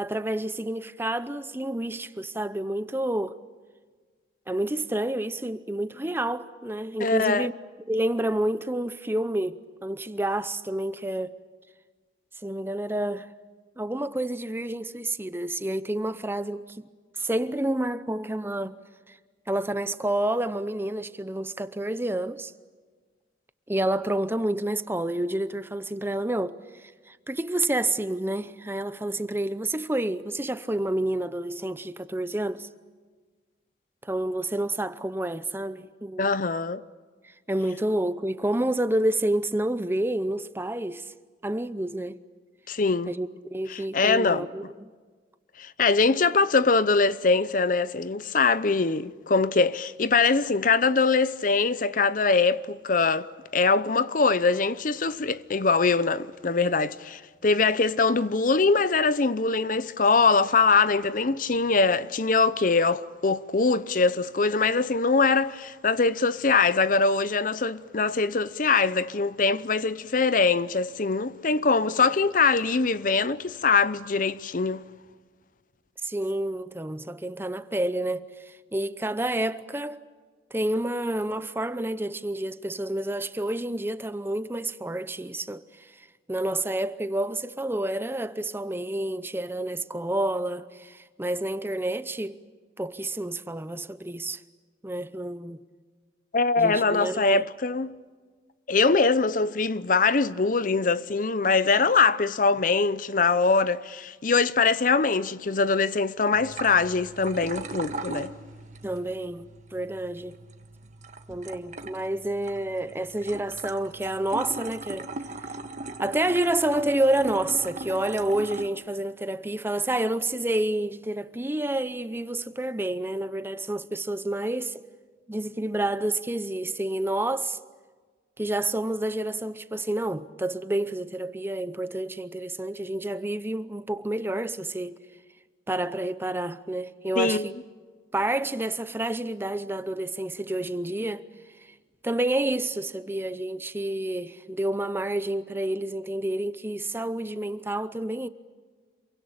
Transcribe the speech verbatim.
através de significados linguísticos, sabe? Muito... É muito estranho isso e, e muito real, né? Inclusive, é. me lembra muito um filme antigaço também, que é... Se não me engano, era alguma coisa de Virgens Suicidas. E aí tem uma frase que sempre me marcou, que é uma... Ela tá na escola, é uma menina, acho que de uns catorze anos. E ela apronta muito na escola. E o diretor fala assim pra ela, meu... Por que que você é assim, né? Aí ela fala assim pra ele, você foi... Você já foi uma menina adolescente de catorze anos? Então você não sabe como é, sabe? Aham. É muito louco. E como os adolescentes não veem nos pais amigos, né? A Sim. gente meio que É, quando não. É, a gente já passou pela adolescência, né? Assim, a gente sabe como que é. E parece assim, cada adolescência, cada época é alguma coisa. A gente sofre, igual eu, na, na verdade. Teve a questão do bullying, mas era assim, bullying na escola, falado, ainda nem tinha. Tinha o quê? Or- Orkut, essas coisas, mas assim, não era nas redes sociais. Agora hoje é nas, so- nas redes sociais. Daqui a um tempo vai ser diferente. Assim, não tem como. Só quem tá ali vivendo que sabe direitinho. Sim, então, só quem tá na pele, né? E cada época tem uma, uma forma, né, de atingir as pessoas, mas eu acho que hoje em dia tá muito mais forte isso. Na nossa época, igual você falou, era pessoalmente, era na escola, mas na internet pouquíssimo se falava sobre isso, né? Não- a É, gente na não nossa era. época. Eu mesma sofri vários bullying, assim, mas era lá, pessoalmente, na hora. E hoje parece realmente que os adolescentes estão mais frágeis também, um pouco, né? Também, verdade, também. Mas é essa geração que é a nossa, né? Que é até a geração anterior à nossa, que olha hoje a gente fazendo terapia e fala assim, ah, eu não precisei de terapia e vivo super bem, né? Na verdade, são as pessoas mais desequilibradas que existem. E nós, que já somos da geração que, tipo assim, não, tá tudo bem fazer terapia, é importante, é interessante, a gente já vive um pouco melhor se você parar pra reparar, né? Eu acho que Sim. parte dessa fragilidade da adolescência de hoje em dia também é isso, sabia? A gente deu uma margem para eles entenderem que saúde mental também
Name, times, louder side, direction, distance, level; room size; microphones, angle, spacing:
voice 1, 0.0-3.4 4.5-7.5 7.9-11.3 12.4-13.3 13.8-16.8 17.2-18.8 19.1-19.2 19.5-22.5 23.7-32.7 34.0-36.3 37.2-41.1 41.4-42.2 43.1-44.9 76.0-80.0 80.5-92.4 92.8-94.4 94.8-95.6 96.6-97.4 108.8-110.4 111.3-115.1 116.0-124.8 125.3-127.6 128.4-135.0 135.7-137.5 138.1-141.2 141.6-141.7 142.0-148.3, right 1 dB, 15° right, 0.8 m, -29 dB
voice 2, 7.0-7.5 36.2-36.8 42.7-43.1 43.7-44.5 45.6-74.8 96.3-98.0 98.7-108.3 137.2-137.5, left 4 dB, 50° left, 0.7 m, -23 dB
sound 1, 106.3-118.7, right 2 dB, 40° right, 1.5 m, -39 dB
27.5 x 23.5 x 8.8 m
head